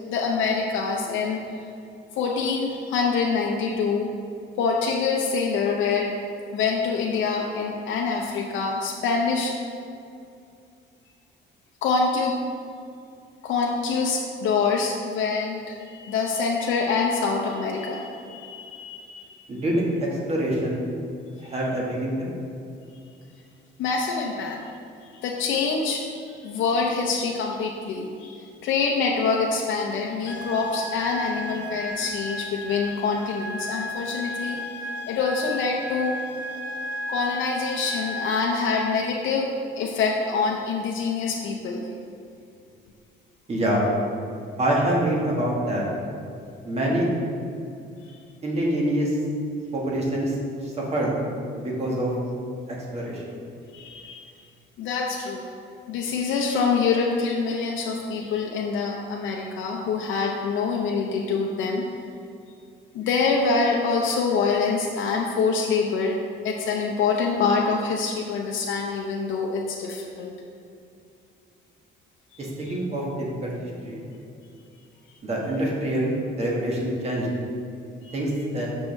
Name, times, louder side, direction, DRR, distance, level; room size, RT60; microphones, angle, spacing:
voice 1, 0.1-1.4 2.2-4.1 4.6-6.1 6.5-9.5 11.8-12.3 13.4-19.3 23.8-24.6 25.2-34.6 35.1-36.1 37.1-39.5 39.8-41.9 53.7-54.3 54.8-55.4 55.9-61.8 62.9-66.2 66.4-70.3 72.3-72.7 78.0-78.2, left 4 dB, 80° left, -1 dB, 0.6 m, -25 dB
voice 2, 19.5-20.8 21.4-22.3 43.5-43.9 44.6-45.8 46.6-47.1 48.4-49.1 49.7-50.3 50.6-51.2 51.5-52.1 52.9-53.3 72.4-74.0 75.2-77.3 78.1-78.7, right 1 dB, 35° right, -3 dB, 1.4 m, -25 dB
sound 1, 30.2-39.2, left 1 dB, 65° left, 1.0 m, -34 dB
6.2 x 6.2 x 3.2 m, 2.5 s
cardioid pair, 130°, 20 cm